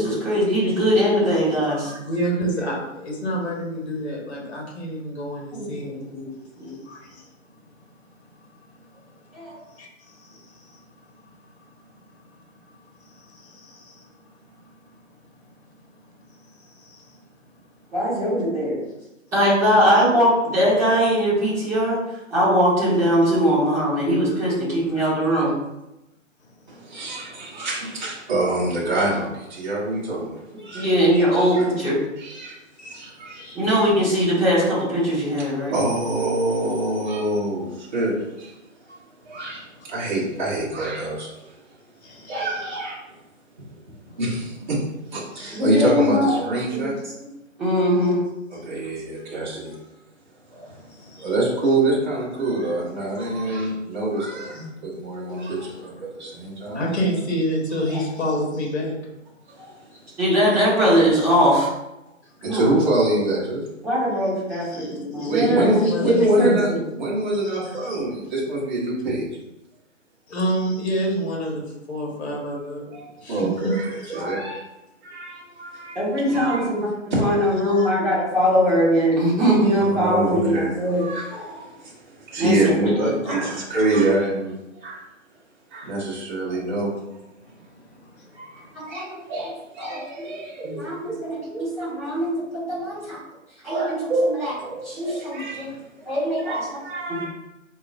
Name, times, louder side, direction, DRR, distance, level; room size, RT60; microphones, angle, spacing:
voice 1, 0.0-1.9 5.5-6.7 9.3-9.5 17.9-18.8 19.3-22.0 22.3-25.5 30.7-32.0 33.5-35.8 45.5-46.4 46.7-46.9 47.6-48.2 60.2-61.7 62.4-62.8 63.8-66.6 75.9-76.9 77.2-81.0 82.4-83.3 88.7-89.2 89.8-90.2 90.6-93.2 93.6-93.9 94.2-94.5 94.8-95.7 96.0-96.8 97.2-97.3, equal, 5° right, -12 dB, 1.2 m, -21 dB
voice 2, 1.8-6.1 6.4-7.3 8.5-9.1 9.6-11.3 11.6-14.8 16.1-17.2 26.4-26.5 30.7-31.2 32.8-33.1 33.4-33.6 39.3-39.9 42.0-42.8 44.1-44.2 45.3-45.6 48.5-49.0 50.5-51.3 53.2-53.7 54.4-54.6 55.3-55.8 56.7-58.9 59.9-60.0 62.2-62.3 64.5-66.7 67.3-68.0 70.3-72.9 73.2-74.2 87.4-88.7 92.0-92.1 93.0-93.1 95.7-95.8, equal, 55° left, -1 dB, 1.4 m, -30 dB
voice 3, 26.7-30.9 31.5-31.6 32.2-32.6 32.9-33.5 35.7-38.6 38.9-41.6 42.3-43.0 43.6-44.8 45.1-47.0 48.5-49.8 50.5-50.8 51.2-56.8 57.9-58.0 59.5-59.8 60.5-60.7 62.4-63.7 65.2-69.3 72.9-74.6 75.0-76.0 76.3-76.7 77.1-77.9 79.8-84.5 84.8-85.0 85.7-86.9 88.3-91.2 91.5-91.7 93.7-95.7 96.0-96.1 96.4-97.3, right 2 dB, 35° right, -7 dB, 1.4 m, -26 dB
4.4 x 3.0 x 2.5 m, 0.93 s
hypercardioid pair, 155°, 39 cm